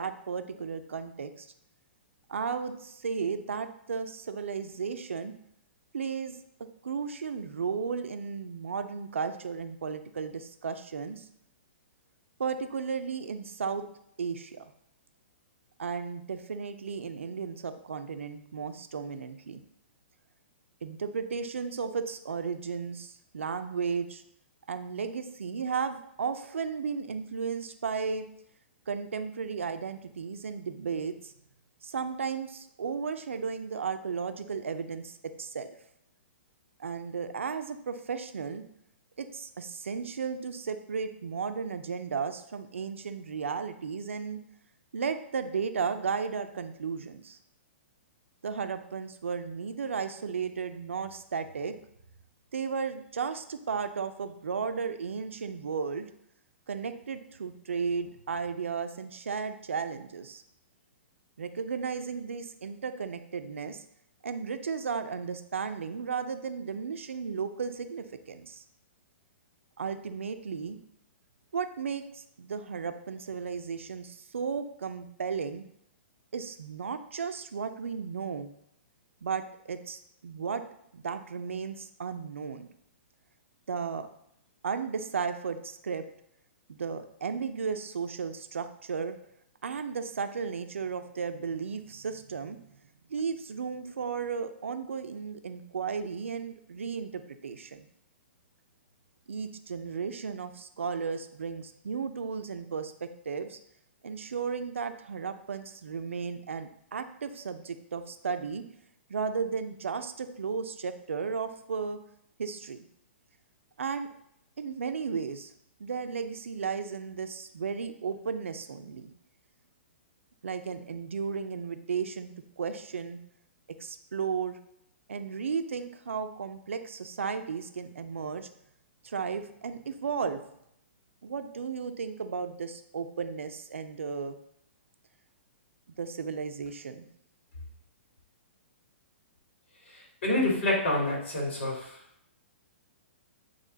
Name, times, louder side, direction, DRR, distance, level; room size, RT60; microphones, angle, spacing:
voice 1, 0.0-1.5 2.3-5.3 5.9-6.4 6.8-11.3 12.4-13.8 14.2-14.6 15.8-19.6 20.8-24.2 24.7-28.3 28.9-31.3 31.8-35.7 36.8-38.6 39.2-44.4 44.9-47.4 48.4-51.8 52.5-56.1 56.7-60.4 61.4-63.8 64.2-68.6 69.8-70.8 71.5-75.7 76.3-78.5 79.2-80.6 80.9-82.7 83.7-84.1 84.6-86.0 86.7-89.2 89.6-92.7 93.1-97.9 99.3-103.6 104.0-108.6 109.1-112.0 112.4-112.9 113.8-114.1 114.6-115.5 115.8-119.1 120.4-123.2 123.8-124.6 125.1-128.5 129.0-130.4 131.2-134.4 136.0-137.1, right 5 dB, 80° right, 8 dB, 0.6 m, -34 dB
voice 2, 139.9-142.0, left 1 dB, 65° left, -2 dB, 2.6 m, -28 dB
9.3 x 3.2 x 4.0 m, 0.75 s
hypercardioid pair, 125°, 7 cm